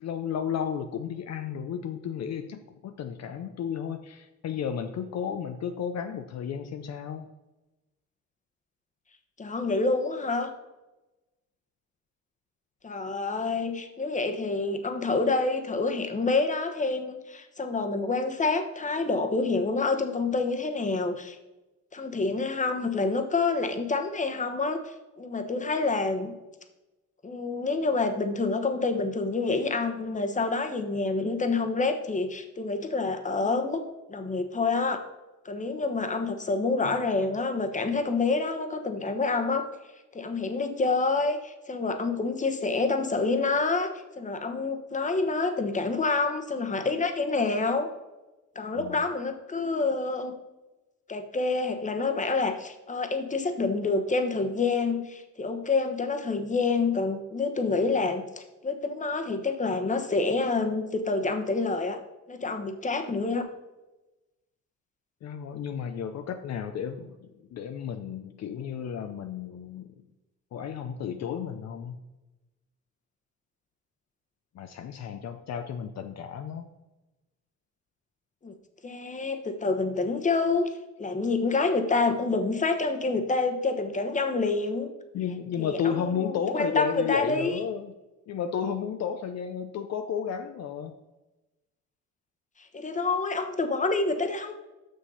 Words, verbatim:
lâu lâu lâu là cũng đi ăn rồi với tôi tôi nghĩ là chắc cũng có tình cảm với tôi thôi. Bây giờ mình cứ cố mình cứ cố gắng một thời gian xem sao. Trời ơi, vậy luôn á hả? Trời ơi, nếu vậy thì ông thử đi, thử hẹn bé đó thêm, xong rồi mình quan sát thái độ biểu hiện của nó ở trong công ty như thế nào, thân thiện hay không, hoặc là nó có lảng tránh hay không á. Nhưng mà tôi thấy là ừ, nếu như mà bình thường ở công ty bình thường như vậy với ông, nhưng mà sau đó về nhà mình linh tinh không rep thì tôi nghĩ chắc là ở mức đồng nghiệp thôi á. Còn nếu như mà ông thật sự muốn rõ ràng á, mà cảm thấy con bé đó nó có tình cảm với ông á, thì ông hẹn đi chơi, xong rồi ông cũng chia sẻ tâm sự với nó, xong rồi ông nói với nó tình cảm của ông, xong rồi hỏi ý nó như thế nào. Còn lúc đó mà nó cứ cà kê, hoặc là nó bảo là ờ, em chưa xác định được, cho em thời gian, thì ok em cho nó thời gian. Còn nếu tôi nghĩ là với tính nó thì chắc là nó sẽ ờ, từ từ cho ông trả lời á, nó cho ông bị trap nữa đó. Đó, nhưng mà giờ có cách nào để để mình kiểu như là mình cô ấy không từ chối mình không, mà sẵn sàng cho trao cho mình tình cảm đó. Cha, từ từ bình tĩnh chứ, làm gì con gái người ta, ông đụng phát cái ông kêu người ta cho tình cảm cho ông liền. Nhưng nhưng mà Thì tôi không muốn ông tốn thời quan tâm gian người như ta vậy đi. nữa. Nhưng mà tôi không muốn tốn thời gian nữa, tôi có cố gắng mà. Thì thế thôi, ông từ bỏ đi, người ta đã không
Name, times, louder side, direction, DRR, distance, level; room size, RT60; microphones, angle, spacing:
voice 1, 0.0-7.3 48.7-49.0 65.2-69.9 70.5-72.0 74.5-76.7 85.1-87.9 88.3-90.9, left 7 dB, 60° left, 7 dB, 0.6 m, -33 dB
voice 2, 9.4-10.5 12.8-21.4 21.9-24.8 25.2-26.3 27.2-33.8 34.1-35.0 35.4-39.6 40.1-47.9 48.5-50.4 51.1-62.0 62.3-63.5 78.4-78.5 78.8-80.7 81.0-84.9 85.6-87.5 92.7-94.5, left 3 dB, 25° left, 6 dB, 1.1 m, -27 dB
6.3 x 6.3 x 5.5 m, 1.1 s
cardioid pair, 90°, 30 cm